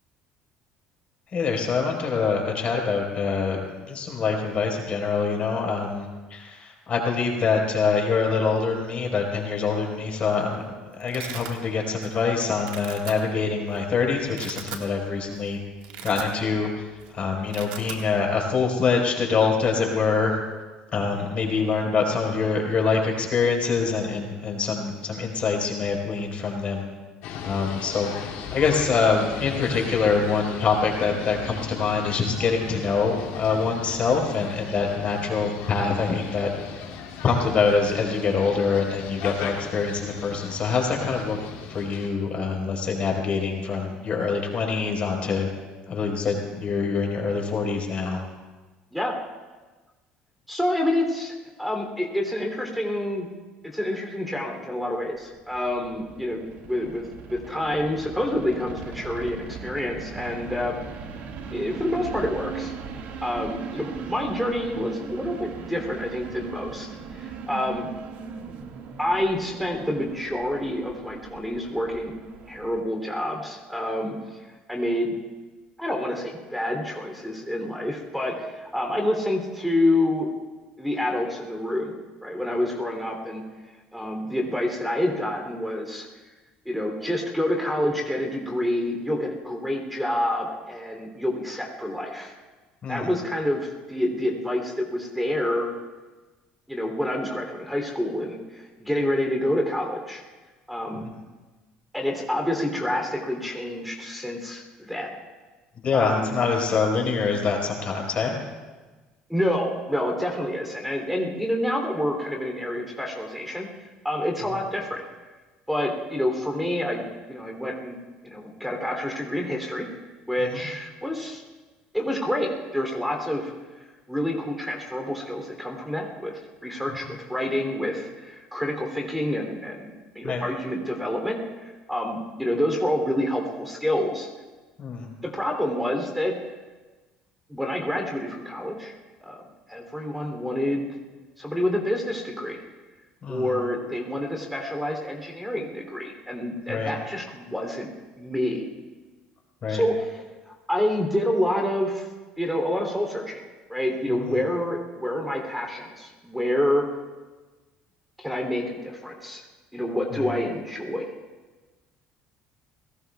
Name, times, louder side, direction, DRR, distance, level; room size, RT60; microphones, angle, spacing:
voice 1, 1.3-10.6 11.0-15.6 16.0-16.9 17.1-20.3 20.9-26.9 27.4-28.1 28.5-36.5 37.2-41.4 41.7-45.5 45.9-48.2 92.8-93.1 101.0-101.1 105.8-108.4 120.5-120.7 127.0-127.1 130.2-130.4 134.8-135.1 143.2-143.6 146.7-146.9 149.6-149.8 154.2-154.4 160.1-160.3, left 5 dB, 45° left, 1 dB, 4.3 m, -25 dB
Domestic sounds home sounds, 10.3-10.4 10.7-11.5 12.0-12.3 12.6-13.1 13.7-13.8 14.2-14.9 15.3-15.4 15.7-16.7 16.9-17.1 17.3-18.0, right 9 dB, 90° right, 1.7 m, -38 dB
sound 1, 27.2-42.1, left 7 dB, 85° left, 2.6 m, -37 dB
voice 2, 50.5-53.3 53.6-57.0 57.3-60.7 61.5-62.7 63.2-66.9 67.1-67.9 69.0-72.1 72.5-75.1 75.8-80.3 80.8-81.9 82.2-83.4 83.9-86.1 86.6-92.3 92.9-95.7 96.7-100.2 100.7-101.0 101.9-105.1 105.9-106.3 109.3-115.0 115.7-118.0 118.2-119.9 120.2-121.4 121.9-123.5 124.1-134.3 135.2-136.3 137.5-138.9 139.2-139.4 139.7-140.9 141.4-142.6 143.3-147.9 148.2-148.6 149.7-152.1 152.4-153.4 153.7-156.9 158.2-159.4 159.7-161.1, left 1 dB, ahead, 1 dB, 3.0 m, -28 dB
sound 2, 55.1-72.8, right 5 dB, 70° right, 1.8 m, -39 dB
28.5 x 18.0 x 2.3 m, 1.3 s
supercardioid pair, 90°, 3 cm